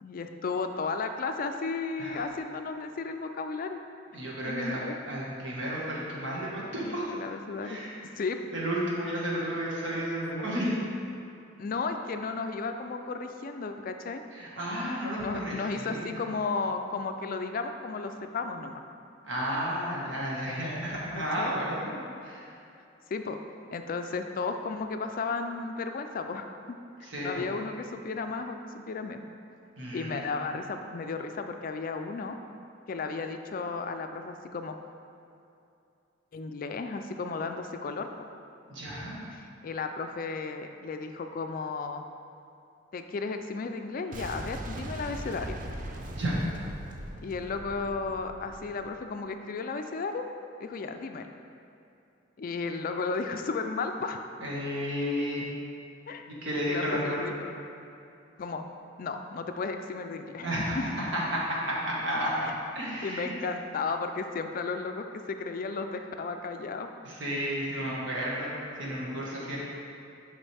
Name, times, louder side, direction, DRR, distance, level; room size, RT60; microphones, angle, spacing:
voice 1, 0.0-3.8 4.5-5.0 7.1-7.8 8.2-8.4 11.6-14.2 15.2-18.8 21.1-21.5 23.1-23.4 23.7-26.8 27.2-29.2 29.9-32.4 32.9-34.8 36.3-38.3 39.4-42.1 42.9-45.6 47.2-50.3 50.6-51.3 52.4-54.3 56.1-56.2 56.7-57.5 58.4-58.6 59.0-60.8 63.0-66.9, left 4 dB, 50° left, 7 dB, 0.4 m, -34 dB
voice 2, 4.1-7.2 7.6-8.0 8.5-10.8 14.3-16.3 19.2-22.5 27.0-27.4 29.8-30.5 38.7-39.2 46.1-46.4 54.4-55.5 56.3-57.2 60.4-62.3 62.7-63.3 67.0-68.5 68.8-69.6, equal, 80° right, -5 dB, 1.6 m, -32 dB
Boom, 44.1-49.0, right 1 dB, 45° right, 0.5 m, -40 dB
7.2 x 5.4 x 3.4 m, 2.6 s
head